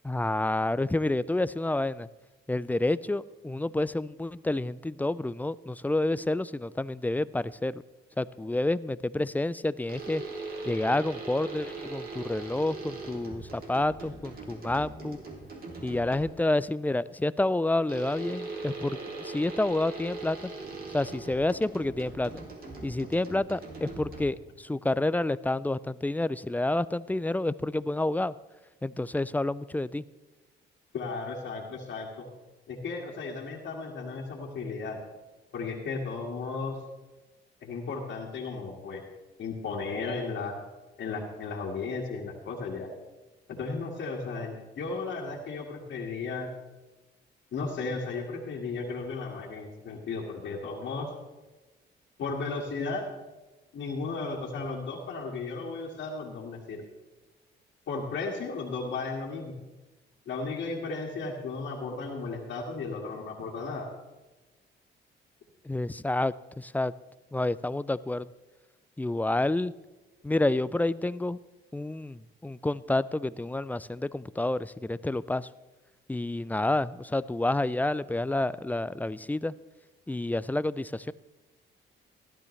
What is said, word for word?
Claro, es que mire, yo te voy a decir una vaina. El derecho, uno puede ser muy inteligente y todo, pero uno no solo debe serlo, sino también debe parecerlo. O sea, tú debes meter presencia, tienes que llegar con corte, con tu reloj, con tus zapatos, con tu MacBook. Y ya la gente va a decir, mira, si a este abogado le va bien, es porque, si este abogado tiene plata, o sea, si se ve así es porque tiene plata. Y si tiene plata es porque su carrera le está dando bastante dinero. Y si le da bastante dinero es porque es buen abogado. Entonces eso habla mucho de ti. Claro, exacto, exacto. Es que, o sea, yo también estaba pensando en esa posibilidad, porque es que de todos modos es importante como pues imponer en la, en la, en las audiencias y en las cosas ya. Entonces, no sé, o sea, yo la verdad es que yo preferiría, no sé, o sea, yo preferiría creo que la máquina en ese sentido, porque de todos modos, por velocidad, ninguno de los dos, o sea, los dos para lo que yo lo voy a usar, los dos me sirven. Por precio, los dos valen lo mismo. La única diferencia es que uno me aporta como el estatus y el otro no me aporta nada. Exacto, exacto. No, ahí estamos de acuerdo. Igual, mira, yo por ahí tengo un, un contacto que tiene un almacén de computadores, si quieres te lo paso. Y nada, o sea, tú vas allá, le pegas la, la, la visita y haces la cotización.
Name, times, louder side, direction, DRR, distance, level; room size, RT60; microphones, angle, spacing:
voice 1, 0.0-2.1 2.5-7.8 8.2-10.2 10.6-15.2 15.8-20.5 20.9-22.4 22.8-28.3 28.8-30.0 65.6-66.9 67.3-68.3 69.0-69.7 70.2-71.4 71.7-75.5 76.1-79.5 80.1-81.1, left 2 dB, 10° left, 17 dB, 0.3 m, -29 dB
sound 1, 9.9-16.5 17.9-24.5, right 3 dB, 50° right, 3.1 m, -40 dB
voice 2, 30.9-32.3 32.7-35.0 35.5-36.8 37.6-39.0 39.4-40.5 41.0-42.9 43.5-46.5 47.5-51.1 52.2-53.1 53.7-56.9 57.9-59.6 60.3-63.9, left 4 dB, 65° left, -3 dB, 2.0 m, -35 dB
16.0 x 12.0 x 3.3 m, 1.1 s
cardioid pair, 90°, 20 cm